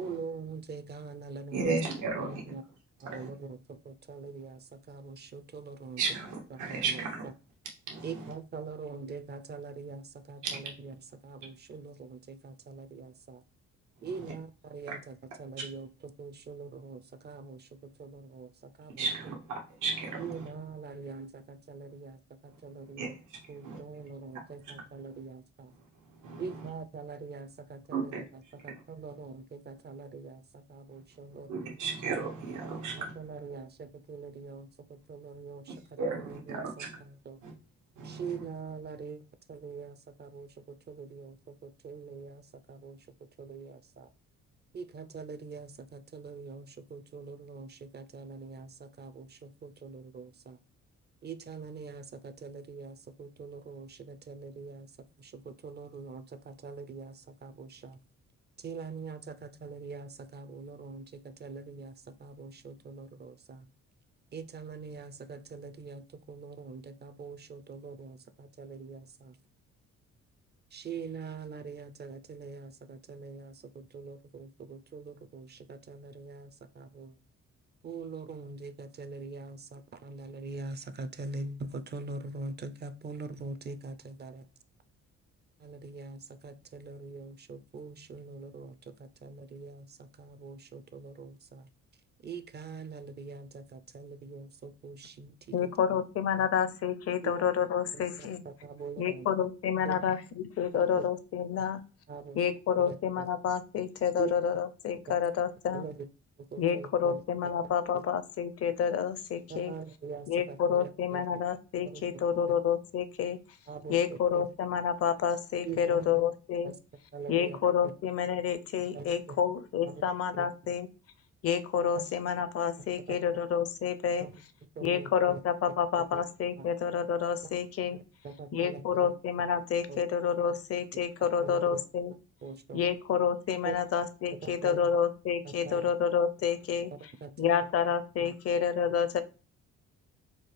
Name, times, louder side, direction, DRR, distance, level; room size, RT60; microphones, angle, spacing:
voice 1, 0.0-1.8 2.2-2.6 3.0-6.0 6.5-7.0 8.0-10.9 11.2-13.4 14.0-15.9 16.2-19.3 20.2-23.2 23.5-25.7 26.4-31.8 32.7-35.8 36.1-37.4 38.0-39.2 39.5-43.1 43.4-44.1 44.7-50.6 51.2-54.9 55.2-58.0 58.6-63.7 64.3-69.4 70.7-77.2 77.8-84.5 85.6-91.7 92.2-96.0 97.2-97.3 97.9-99.3 99.8-100.0 100.7-101.0 102.1-102.4 102.8-103.3 104.2-104.3 105.7-106.1 106.4-107.2 107.9-108.0 109.5-111.2 111.8-112.6 113.7-114.5 115.6-116.2 116.6-116.8 117.1-117.9 118.9-119.4 119.9-120.5 121.9-122.0 122.8-123.2 124.2-124.4 124.8-125.4 125.7-126.2 126.6-126.7 128.2-129.1 129.9-130.0 131.4-131.8 132.4-132.8 133.6-133.8 134.3-134.8 135.4-135.9 136.9-137.5 138.2-138.3, right 4 dB, 35° right, 12 dB, 0.5 m, -43 dB
voice 2, 1.5-2.4 3.0-3.3 6.0-7.2 7.9-8.2 10.4-10.6 14.9-15.0 19.0-20.5 23.0-23.8 26.1-26.4 27.9-28.2 31.5-33.1 36.0-36.9 37.4-37.5 38.0-38.2, right 4 dB, 85° right, 0 dB, 1.1 m, -34 dB
voice 3, 95.5-98.4 99.0-101.8 102.4-105.8 106.6-109.7 110.3-113.4 113.9-116.7 117.3-120.9 121.4-124.3 124.8-128.0 128.5-132.1 132.7-136.9 137.4-139.2, left 7 dB, 50° left, 12 dB, 0.6 m, -29 dB
4.2 x 2.4 x 3.2 m, 0.34 s
cardioid pair, 90°, 30 cm